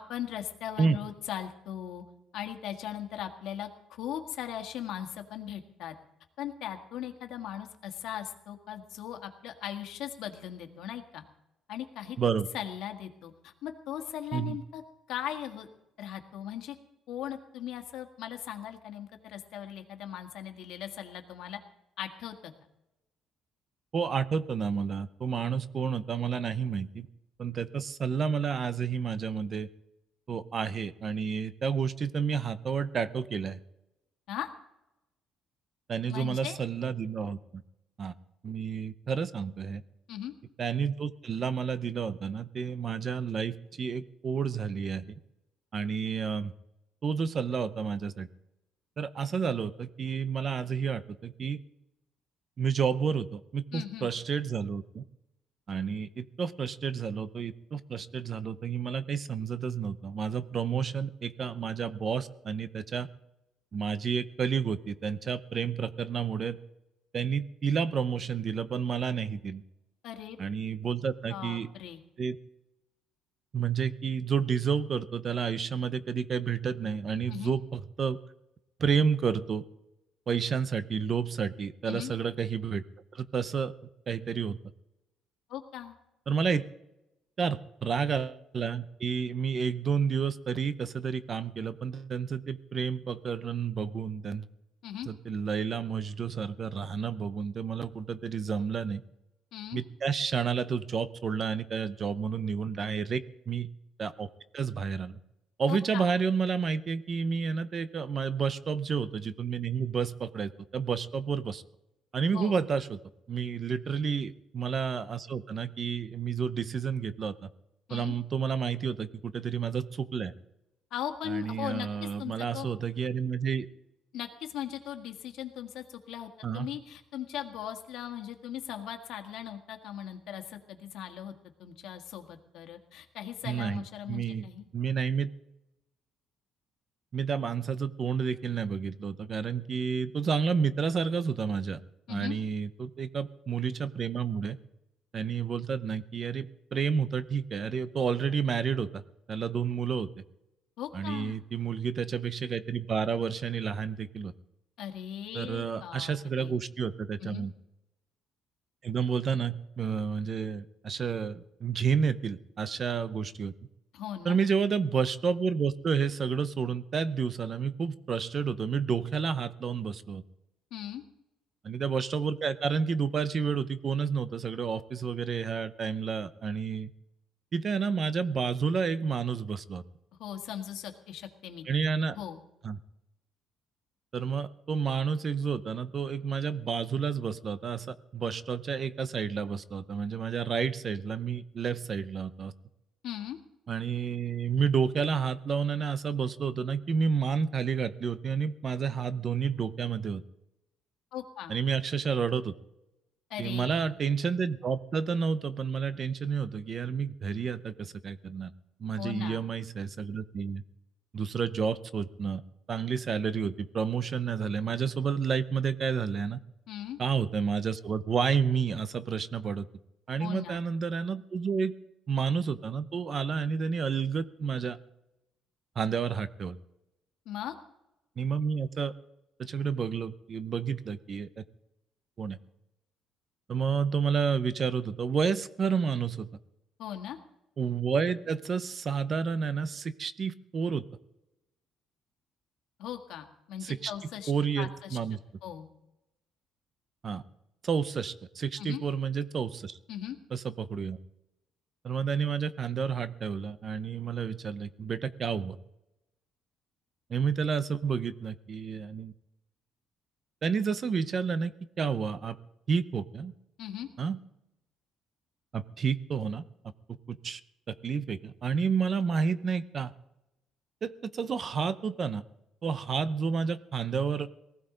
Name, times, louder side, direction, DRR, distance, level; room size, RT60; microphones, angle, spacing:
voice 1, 0.0-2.0 2.3-5.9 6.4-11.2 11.7-12.2 12.5-14.8 15.1-15.7 16.0-16.8 17.1-21.6 22.0-22.5 34.3-34.5 36.1-36.6 40.1-40.3 53.7-54.1 70.0-70.4 71.3-72.0 77.3-77.5 81.9-82.1 85.5-85.9 94.8-95.1 99.5-99.8 105.7-106.1 112.3-112.6 117.9-118.1 120.9-122.7 124.1-134.7 142.1-142.4 150.8-151.4 154.8-156.6 157.2-157.5 163.9-164.4 170.7-171.0 180.2-181.6 182.1-182.4 193.0-193.4 201.1-201.5 203.3-204.0 209.0-209.4 216.7-217.0 220.2-220.6 227.2-227.6 236.8-237.2 242.8-245.0 245.4-245.7 248.6-248.8 249.9-250.2 263.6-263.9, left 10 dB, 75° left, 5 dB, 1.7 m, -39 dB
voice 2, 12.2-12.5 14.3-14.6 23.9-27.1 27.4-29.7 30.3-33.6 35.9-37.6 38.0-38.1 38.4-39.8 40.6-45.0 45.7-46.5 47.0-48.3 49.0-51.6 52.6-55.0 55.7-63.1 63.7-66.6 67.1-69.6 70.4-71.7 72.2-72.4 73.5-78.2 78.8-79.6 80.3-82.8 83.1-83.7 84.1-84.6 86.3-86.6 87.4-94.5 95.1-99.0 99.7-103.7 104.0-104.3 104.5-105.2 105.6-111.6 112.1-113.0 113.3-117.5 117.9-120.3 121.3-123.7 126.4-126.7 133.4-135.3 137.1-141.8 142.1-144.6 145.1-149.0 149.3-150.1 150.9-154.3 155.3-157.5 158.8-163.5 164.2-170.2 171.6-176.9 177.5-179.8 181.7-182.2 182.6-182.8 184.1-192.5 193.7-200.2 201.5-202.5 203.4-208.5 208.8-210.6 211.1-212.4 212.7-216.4 217.0-219.7 220.1-221.7 222.1-224.8 225.8-226.6 228.2-228.9 229.4-231.4 232.2-232.4 233.5-236.3 237.6-240.8 243.6-243.9 244.3-245.2 247.0-247.2 247.6-249.8 250.3-251.0 251.8-255.6 257.1-259.1 260.4-261.5 261.8-262.4 262.7-263.3 264.0-264.2 265.5-266.4 267.1-267.4 267.7-269.9 270.8-272.2 272.6-274.3, right 6 dB, 35° right, 14 dB, 0.6 m, -30 dB
19.5 x 15.0 x 3.9 m, 0.91 s
cardioid pair, 150°, 0 cm